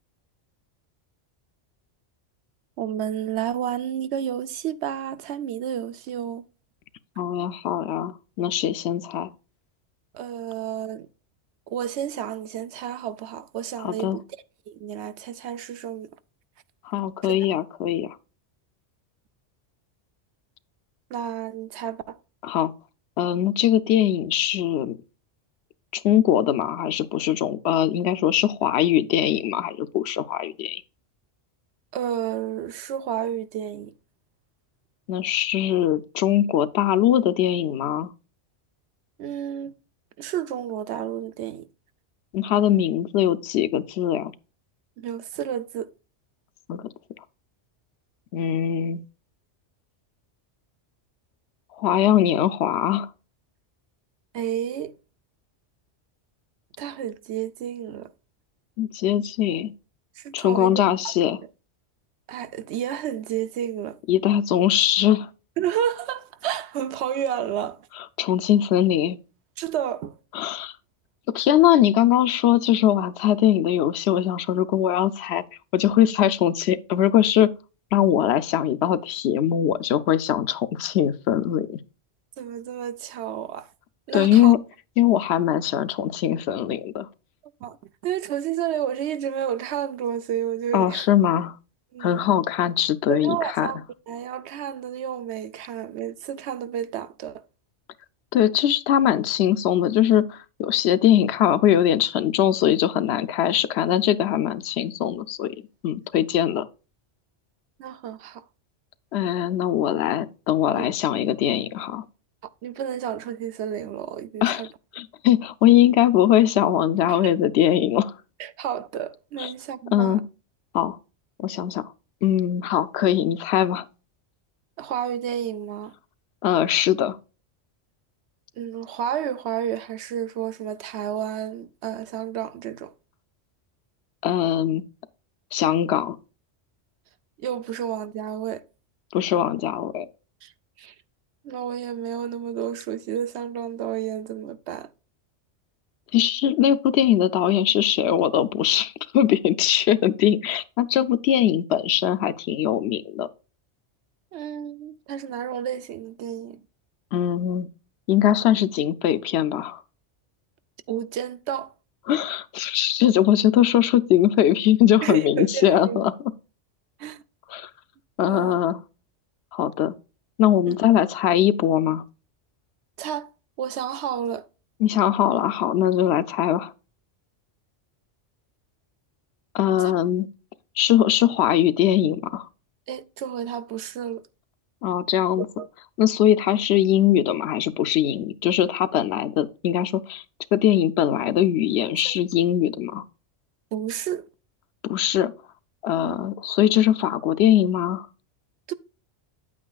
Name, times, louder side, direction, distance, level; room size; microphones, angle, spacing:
voice 1, 2.8-6.4 10.1-11.1 11.7-14.2 14.7-16.1 17.3-17.4 21.1-22.2 31.9-33.9 39.2-39.7 40.2-41.7 45.0-45.9 54.3-55.0 56.8-58.1 60.2-60.8 62.3-64.0 65.6-67.9 69.6-70.2 82.4-83.7 84.1-84.5 87.6-87.8 88.0-91.1 91.9-92.2 93.1-97.5 106.1-106.3 107.8-108.4 110.8-110.9 112.6-114.7 117.1-117.3 118.4-120.2 124.8-126.0 128.6-132.9 137.4-138.6 140.4-140.5 140.8-140.9 141.4-144.9 154.3-156.6 160.9-161.7 165.0-166.0 167.0-167.2 168.3-168.6 170.7-170.8 173.0-173.3 173.6-174.5 179.8-179.9 182.9-184.2 185.6-185.7 192.0-192.2 193.7-194.3 195.9-196.2 198.7-198.8, right 10 dB, 70° right, 0.8 m, -30 dB
voice 2, 7.2-9.3 13.8-14.2 16.8-18.2 22.4-22.7 23.2-25.0 25.9-30.8 35.1-38.1 42.3-44.3 46.7-46.9 48.3-49.0 51.8-53.1 58.8-59.7 60.3-61.4 64.1-65.3 68.2-69.2 70.3-70.7 71.3-75.4 75.7-77.5 77.9-81.8 84.1-84.6 85.0-87.1 90.7-91.5 92.0-93.7 98.3-105.5 105.8-106.7 109.1-112.0 114.4-114.6 114.9-118.1 119.4-119.5 119.9-120.2 120.7-121.0 121.4-121.8 122.2-123.8 126.4-127.2 134.2-134.8 135.5-136.2 139.1-140.1 146.1-153.3 157.1-157.7 158.1-159.8 162.1-166.1 167.5-167.7 168.2-168.8 169.5-169.9 170.4-172.0 174.8-176.7 179.5-180.3 180.8-182.5 184.8-185.5 186.0-190.2 190.5-193.0 194.8-195.3 195.8-198.1, left 11 dB, 70° left, 0.8 m, -21 dB
9.0 x 8.5 x 2.3 m
omnidirectional pair, 1.2 m